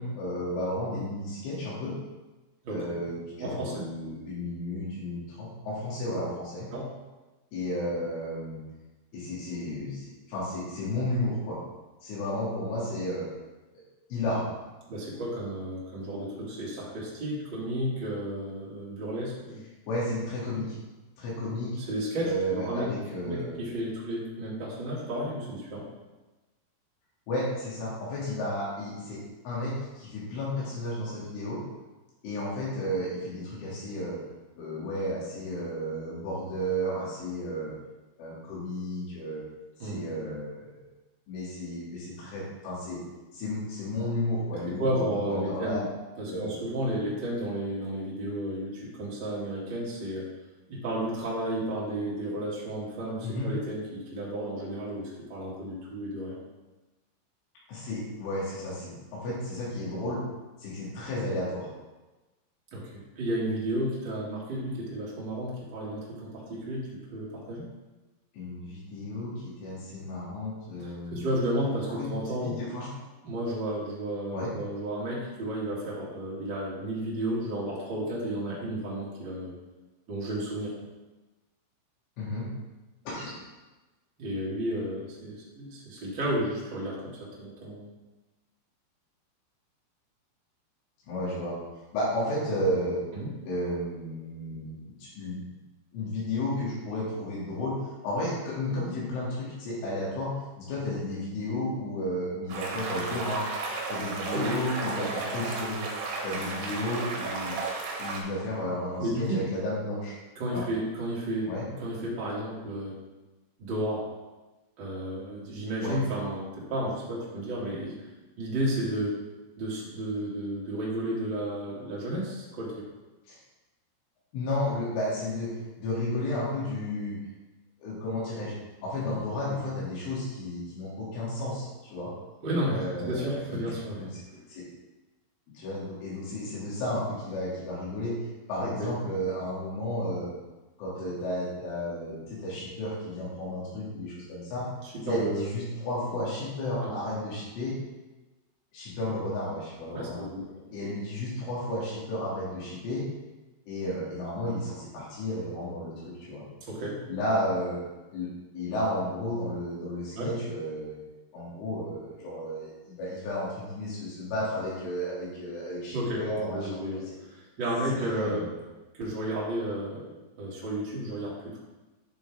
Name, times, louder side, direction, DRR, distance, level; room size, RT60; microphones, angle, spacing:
voice 1, 0.0-1.9 2.7-6.7 7.5-8.6 9.1-11.6 12.0-13.3 14.1-14.5 19.9-20.8 21.2-21.7 22.2-23.6 27.3-29.2 29.5-31.6 32.2-34.2 34.6-37.7 38.2-39.4 39.8-40.6 41.3-43.0 43.3-45.8 46.3-46.5 53.2-53.5 57.7-60.2 60.6-61.7 68.3-69.3 69.6-71.3 72.0-72.1 72.4-72.9 74.3-74.5 82.2-82.5 83.1-83.3 91.1-91.5 91.9-93.0 93.4-94.7 95.0-95.4 95.9-97.7 98.0-100.3 100.6-103.4 103.9-105.8 106.2-107.5 108.0-110.1 110.5-110.6 111.4-111.7 115.8-116.0 123.3-123.4 124.3-125.5 125.8-127.2 127.8-128.5 128.8-132.1 132.7-134.1 134.5-134.6 135.6-138.1 138.5-140.3 140.8-144.7 145.0-147.7 148.7-150.2 150.7-153.0 153.7-156.4 157.1-157.8 158.1-158.3 158.5-161.0 161.3-166.6 168.1-168.5, left 1 dB, 85° left, -8 dB, 5.4 m, -32 dB
voice 2, 2.6-3.0 3.4-3.7 6.7-6.9 14.9-19.6 21.8-22.9 23.2-25.8 39.8-40.0 44.7-45.9 46.2-50.3 50.7-56.4 62.7-67.7 70.8-72.5 73.2-79.5 80.1-80.7 84.2-87.9 93.1-93.3 104.3-104.5 104.8-105.1 109.0-109.4 110.4-111.5 111.8-113.0 113.6-114.0 114.8-117.9 118.4-119.2 119.6-122.8 132.4-134.0 138.6-138.9 144.8-145.5 146.8-146.9 149.9-150.5 156.7-157.0 160.1-160.3 165.9-166.2 166.5-168.5 169.0-171.6, right 1 dB, 30° right, -6 dB, 2.3 m, -32 dB
sound 1, 102.5-108.2, right 3 dB, 65° right, 3.2 m, -34 dB
10.0 x 7.1 x 3.7 m, 1.1 s
omnidirectional pair, 5.5 m